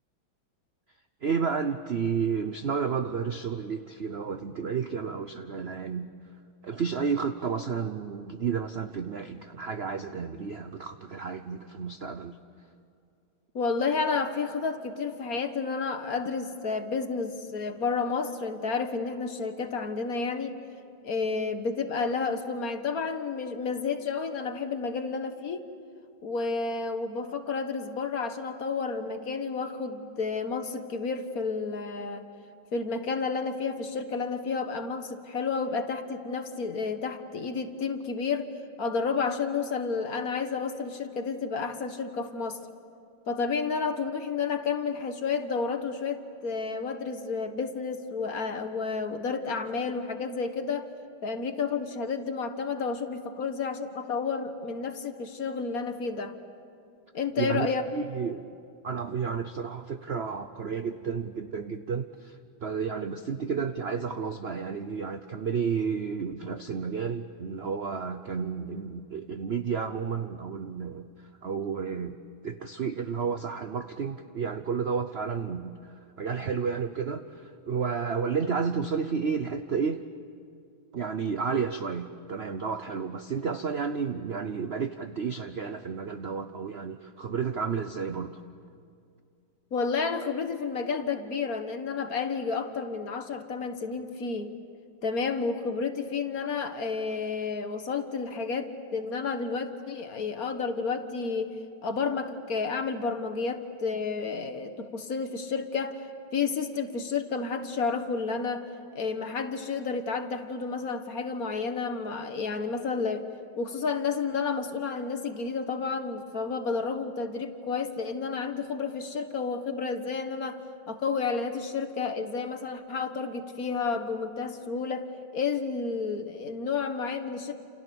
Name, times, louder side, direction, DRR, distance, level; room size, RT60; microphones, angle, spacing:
voice 1, 1.2-6.1 6.6-12.4 57.4-58.5 58.8-71.1 71.4-72.2 72.4-80.0 80.9-88.4, right 6 dB, 75° right, 9 dB, 0.5 m, -31 dB
voice 2, 13.5-20.5 21.0-25.7 26.2-32.3 32.7-38.5 38.8-42.6 43.3-50.9 51.2-56.4 57.1-57.9 89.7-94.6 95.0-101.5 101.8-108.7 108.9-113.3 113.6-120.6 120.9-127.5, left 5 dB, 50° left, 8 dB, 1.7 m, -31 dB
29.5 x 28.5 x 7.0 m, 2.4 s
omnidirectional pair, 2.2 m